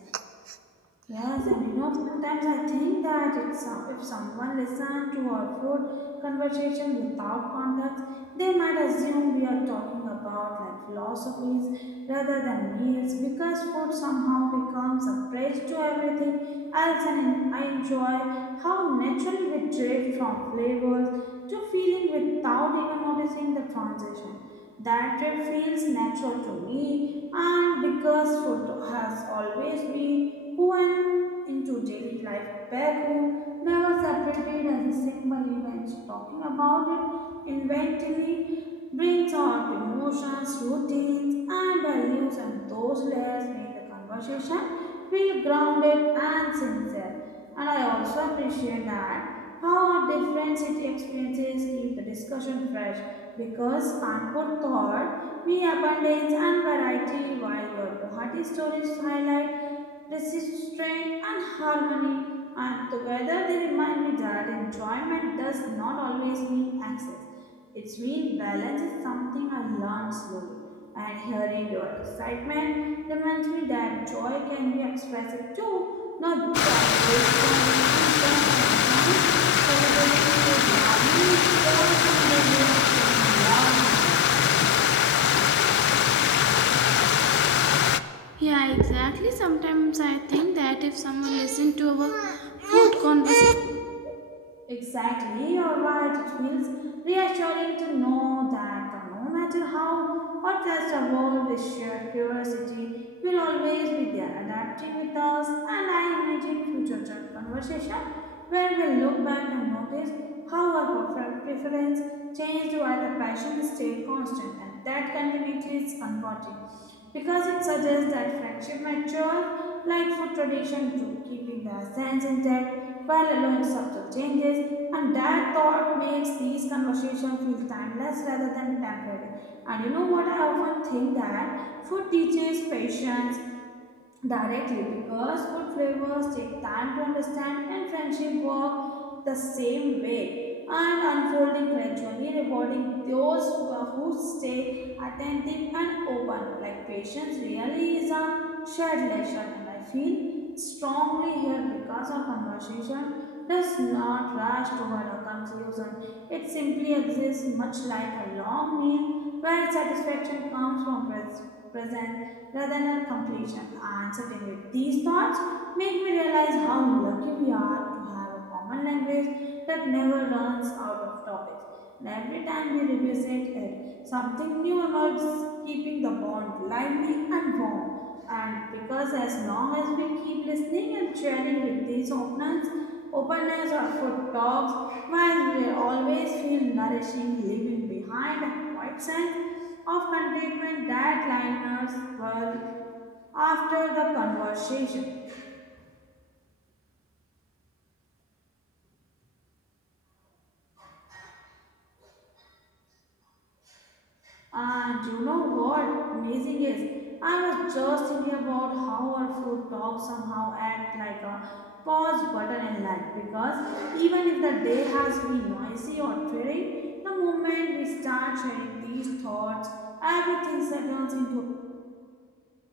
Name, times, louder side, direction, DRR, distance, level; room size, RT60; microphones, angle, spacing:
voice 1, 1.1-6.0 6.2-8.0 8.3-21.2 21.5-24.4 24.8-27.1 27.3-30.3 30.6-31.1 31.5-33.4 33.6-37.1 37.5-38.5 38.9-47.2 47.6-49.3 49.6-53.0 53.4-55.2 55.4-59.6 60.1-62.3 62.6-67.2 67.7-70.6 70.9-79.3 79.7-84.5 94.0-94.1 94.7-96.8 97.0-108.1 108.5-110.1 110.5-112.0 112.3-116.6 117.1-122.8 123.1-129.3 129.7-133.4 134.2-138.9 139.3-140.4 140.7-150.2 150.6-153.2 153.5-156.0 156.3-159.1 159.4-161.3 161.7-162.2 162.5-165.5 165.7-171.6 172.0-173.8 174.1-175.3 175.6-177.9 178.3-182.7 183.1-189.4 189.9-192.7 193.3-195.5 200.8-201.4 204.2-206.9 207.2-211.5 211.8-216.7 217.0-219.7 220.0-221.4, equal, 15° right, 1 dB, 1.3 m, -28 dB
Stream, 76.5-88.0, left 10 dB, 55° left, 0.3 m, -21 dB
voice 2, 88.4-93.5, right 4 dB, 70° right, 12 dB, 0.6 m, -22 dB
11.5 x 9.0 x 7.5 m, 2.2 s
head